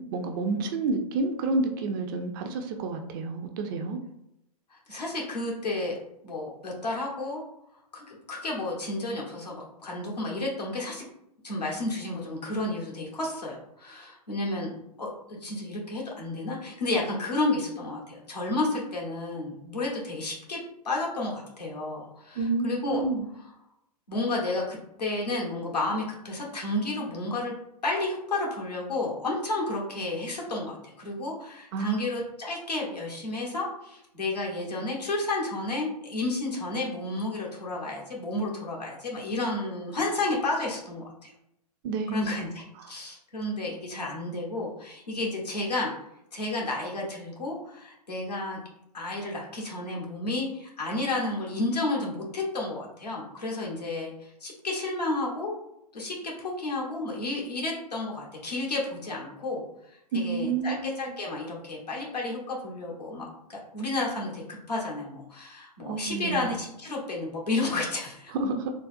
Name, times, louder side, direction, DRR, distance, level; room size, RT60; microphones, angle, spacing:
voice 1, 0.0-4.0 22.4-23.2 31.7-32.0 41.8-42.4 42.8-42.9 60.1-61.1 65.9-66.5 68.3-68.7, right 3 dB, 35° right, 5 dB, 0.4 m, -29 dB
voice 2, 4.7-5.9 6.2-7.4 7.9-11.0 11.4-14.7 15.0-20.6 20.8-23.1 24.1-27.5 27.8-41.3 42.1-45.9 46.3-48.6 48.9-54.1 54.4-55.5 55.9-59.6 60.1-68.3, left 2 dB, 80° left, -2 dB, 1.1 m, -31 dB
3.8 x 2.0 x 2.5 m, 0.82 s
figure-of-eight pair, 110°, 20 cm